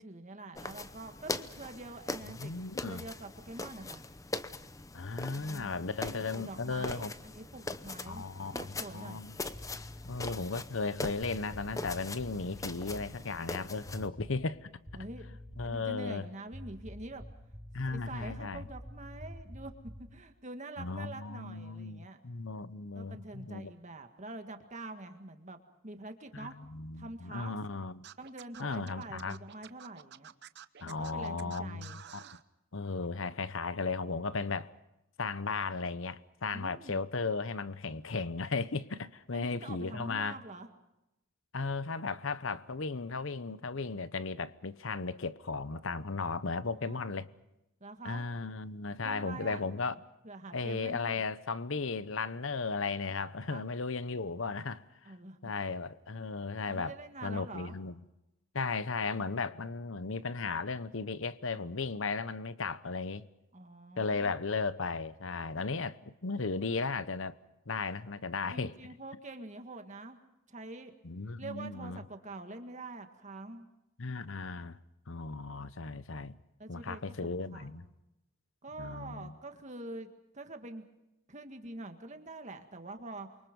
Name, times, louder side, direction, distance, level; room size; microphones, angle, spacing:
voice 1, 0.0-2.5 2.8-4.0 5.3-8.3 8.5-9.2 14.9-15.3 15.6-17.3 17.9-19.7 20.0-22.2 23.0-26.5 27.0-27.6 28.2-30.3 30.8-32.0 36.5-37.0 39.3-40.7 46.8-47.1 47.8-48.3 49.0-49.6 50.2-51.2 53.5-53.7 55.1-55.4 56.7-57.8 63.5-64.4 68.5-70.2 70.5-70.9 71.4-73.7 76.6-77.9 78.6-80.1 80.3-80.8 81.3-83.3, right 2 dB, 35° right, 1.9 m, -45 dB
sound 1, 0.5-14.1, left 2 dB, 15° left, 0.7 m, -42 dB
voice 2, 2.2-3.1 4.9-7.1 8.1-9.3 10.0-14.7 15.6-16.2 17.7-18.6 20.8-23.7 26.3-28.1 28.6-29.4 30.8-32.2 32.7-34.7 35.2-40.4 41.5-47.3 48.0-50.0 50.5-54.8 55.4-57.0 57.2-58.0 58.5-63.3 64.0-67.4 67.7-68.7 71.0-72.0 74.0-74.8 75.1-76.4 76.7-77.8 78.8-79.4, left 4 dB, 65° left, 0.9 m, -36 dB
sound 2, 9.5-10.5 11.2-13.1 13.9-14.6 14.9-15.8 16.5-20.2, equal, 5° right, 3.3 m, -47 dB
Scratching (performance technique), 28.0-32.4, right 8 dB, 55° right, 0.8 m, -50 dB
28.5 x 24.0 x 5.4 m
head